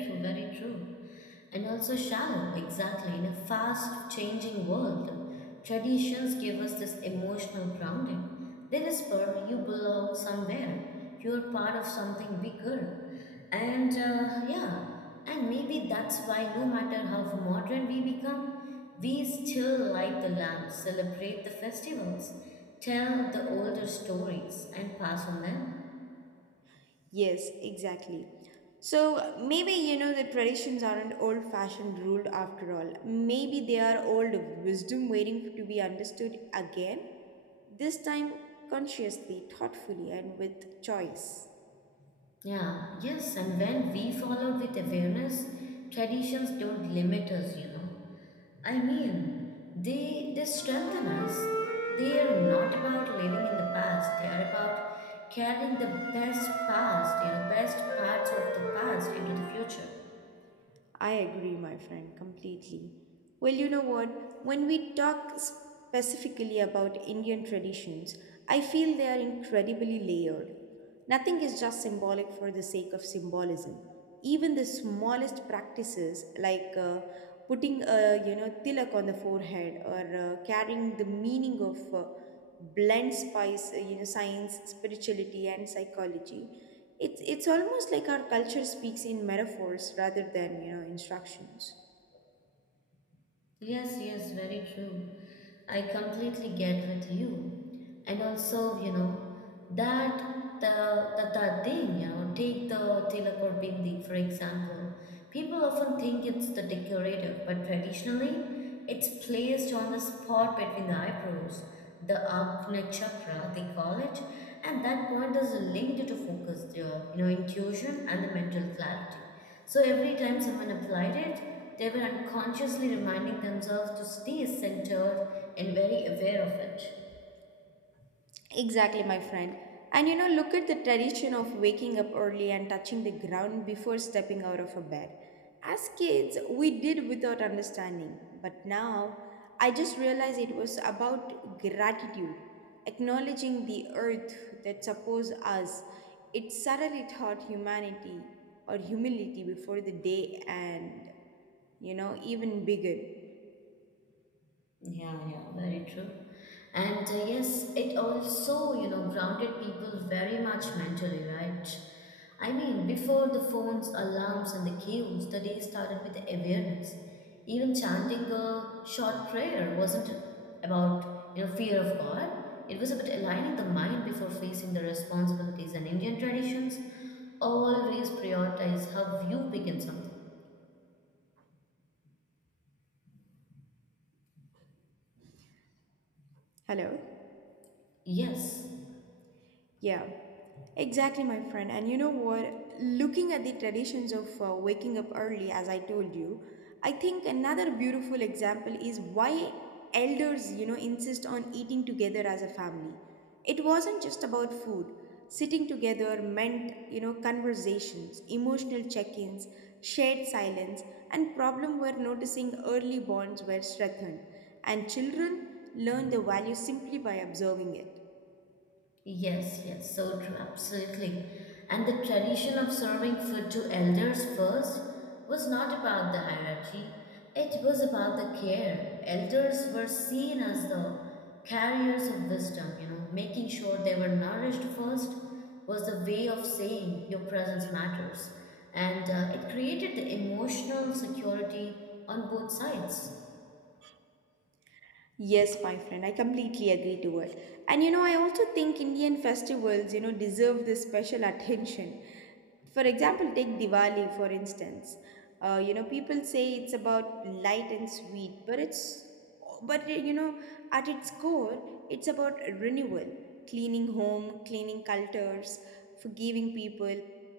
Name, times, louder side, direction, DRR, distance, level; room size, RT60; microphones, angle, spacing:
voice 1, 0.0-8.3 8.7-10.8 11.2-14.9 15.3-18.5 19.0-22.3 22.8-25.8 42.4-47.9 48.6-49.4 49.7-51.5 51.9-59.9 93.6-97.6 98.0-99.2 99.7-100.3 100.6-121.4 121.8-126.9 154.8-166.9 167.5-170.3 170.6-172.4 172.7-180.2 188.1-188.6 190.6-190.7 219.1-224.8 225.3-226.9 227.3-231.0 231.4-235.1 235.7-238.3 238.7-241.8 242.1-243.1, left 1 dB, 40° left, 4 dB, 0.7 m, -32 dB
voice 2, 27.1-28.3 28.8-37.1 37.7-38.4 38.7-40.6 40.8-41.3 61.0-62.9 63.4-64.1 64.4-65.5 65.9-68.1 68.5-70.5 71.1-73.8 74.2-77.1 77.5-82.1 82.6-84.5 84.8-86.5 87.0-91.7 128.5-129.6 129.9-135.1 135.6-139.2 139.6-142.4 142.9-145.8 146.3-148.3 148.7-151.0 151.8-153.1 186.7-187.0 189.8-190.1 190.8-196.4 196.8-199.6 199.9-203.0 203.4-204.9 205.3-209.4 209.8-210.8 211.1-214.2 214.6-215.5 215.7-217.8 243.8-243.9 245.2-252.3 252.8-255.1 255.4-259.0 259.4-261.6 261.9-263.1 263.5-265.6 266.0-267.0, right 6 dB, 60° right, 14 dB, 0.3 m, -31 dB
Wind instrument woodwind instrument, 50.5-54.7 55.7-59.6, right 2 dB, 25° left, 1.7 m, -33 dB
15.5 x 6.2 x 3.8 m, 2.7 s
head